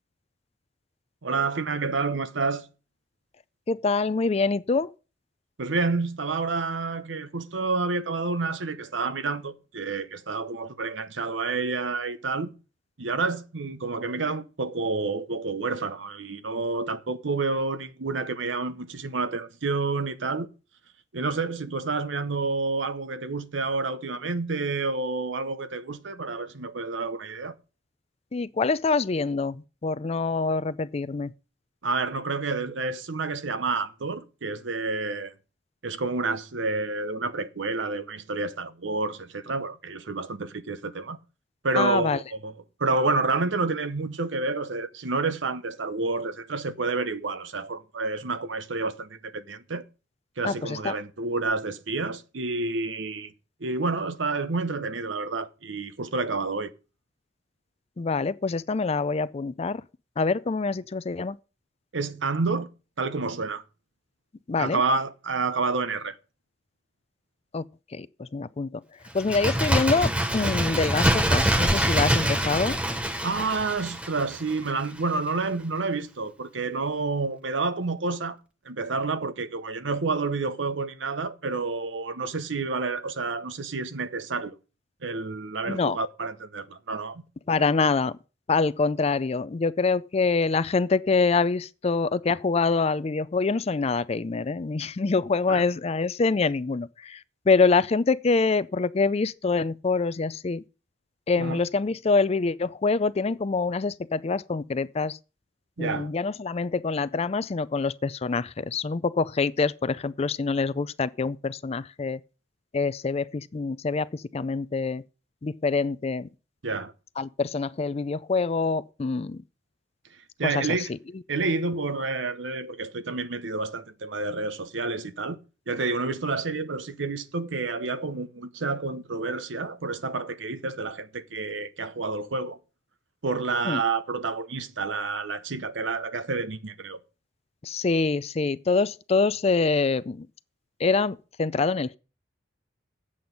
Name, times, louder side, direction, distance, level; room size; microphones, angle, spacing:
voice 1, 1.2-2.7 5.6-12.5 13.0-20.5 21.1-27.6 31.8-35.3 35.8-41.2 41.6-49.9 50.4-53.3 53.6-56.7 61.9-62.7 63.0-63.6 64.6-66.2 73.2-78.4 78.7-84.5 85.0-87.2 87.5-87.7 95.5-95.6 101.4-101.6 105.8-106.1 116.6-116.9 120.4-120.9 121.3-125.4 125.7-132.6 133.2-137.0, right 3 dB, 75° right, 0.8 m, -29 dB
voice 2, 3.7-4.9 28.3-31.3 41.8-42.2 50.4-50.9 58.0-59.8 60.2-61.4 64.5-64.8 67.5-67.6 67.9-68.8 69.1-72.8 85.7-86.0 87.5-88.1 88.5-97.2 97.5-100.6 101.3-105.2 105.8-112.2 112.7-115.0 115.4-116.3 117.2-119.4 120.4-120.7 133.6-133.8 137.6-140.3 140.8-142.0, left 4 dB, 30° left, 0.4 m, -25 dB
Bird, 69.1-74.7 75.0-75.1, right 1 dB, 5° right, 0.7 m, -25 dB
8.7 x 7.8 x 5.4 m
head